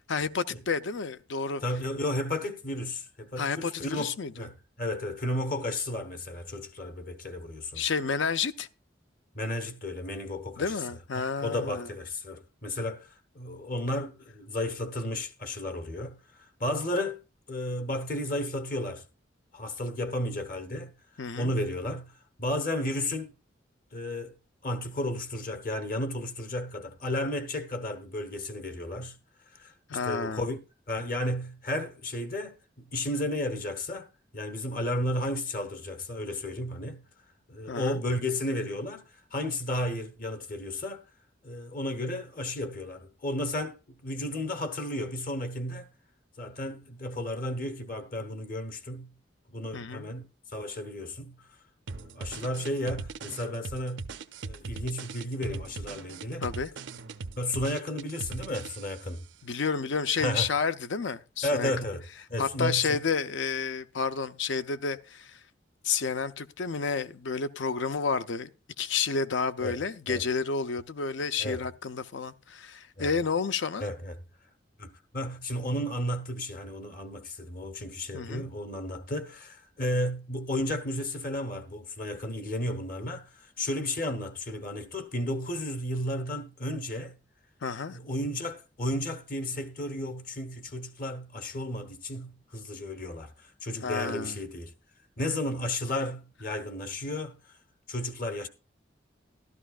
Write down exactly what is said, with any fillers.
Ha, hepatit B değil mi? Doğru. Tabii, yo, yo, hepatit virüs. Ha, Hepatit virüs. hepatit virüs Pneumok Heh, müydü? evet evet. Pneumokok aşısı var mesela, çocuklara, bebeklere vuruyorsun. Şey, menenjit Menenjit de öyle. Meningokok değil mi? aşısı. O da Ha. bakteri aşısı. Mesela e, onlar zayıflatılmış aşılar oluyor. Bazıları e, bakteriyi zayıflatıyorlar. Hastalık yapamayacak halde Hı hı. onu veriyorlar. Bazen virüsün e, antikor oluşturacak, yani yanıt oluşturacak kadar, alarm edecek kadar bir bölgesini veriyorlar. İşte bu Ha. Covid, yani her şeyde işimize ne yarayacaksa, yani bizim alarmları hangisi çaldıracaksa, öyle söyleyeyim hani, e, o Aha. bölgesini veriyorlar. Hangisi daha iyi yanıt veriyorsa e, ona göre aşı yapıyorlar. Onda sen vücudunda hatırlıyor. Bir sonrakinde zaten depolardan diyor ki bak ben bunu görmüştüm. Hı Bunu hı. hemen savaşabiliyorsun. Aşılar şey ya, mesela ben sana e, ilginç bir bilgi vereyim aşılarla ilgili. Tabii. Ya Suna Yakın'ı bilirsin değil mi? Suna Yakın. Biliyorum biliyorum, şey, şairdi değil mi? Suna Evet evet Yakın. evet. Evet, Hatta Suna, Suna. şeyde, e, pardon, şeyde de C N N Türk'te mi ne böyle programı vardı. İki kişiyle daha böyle Evet, evet, geceleri oluyordu böyle şiir evet, hakkında falan. E, evet, ne olmuş ona? evet, evet. Ha, şimdi onun anlattığı bir şey, hani onu almak istedim. O çünkü şey Hı hı. yapıyor. Onun anlattığı. Ee, bu oyuncak müzesi falan var. Bu Suna Yakın ilgileniyor bunlarla. Şöyle bir şey anlattı. Şöyle bir anekdot. bin dokuz yüzlü yıllardan önce Hı hı. oyuncak oyuncak diye bir sektör yok. Çünkü çocuklar aşı olmadığı için hızlıca ölüyorlar. Çocuk değerli bir Ha. şey değil. Ne zaman aşılar yaygınlaşıyor, çocuklar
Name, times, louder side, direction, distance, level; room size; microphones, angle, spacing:
voice 1, 0.1-1.6 3.4-4.3 7.7-8.7 10.6-11.9 21.2-21.5 29.9-30.4 37.7-38.0 49.7-50.1 56.4-56.7 59.4-61.7 62.4-65.4 65.8-68.5 68.8-73.8 78.1-78.4 87.6-88.0 93.8-94.4, left 5 dB, 85° left, 0.6 m, -30 dB
voice 2, 1.6-7.8 9.3-10.7 11.1-13.1 13.3-17.2 17.5-19.0 19.5-20.9 21.3-22.1 22.4-23.3 23.9-24.3 24.6-29.2 29.5-30.6 30.9-34.1 34.3-37.0 37.5-41.0 41.4-45.9 46.4-49.1 49.5-50.3 50.5-51.5 51.9-54.1 54.4-56.5 57.4-59.2 60.2-60.5 61.4-62.0 62.3-63.0 69.6-69.8 70.1-70.2 71.4-71.6 73.0-73.1 73.8-74.1 74.8-87.2 87.9-94.7 95.2-97.3 97.9-98.5, left 1 dB, 50° left, 1.0 m, -33 dB
sound 1, 51.9-59.2, right 4 dB, 80° right, 0.6 m, -40 dB
13.5 x 12.5 x 2.4 m
head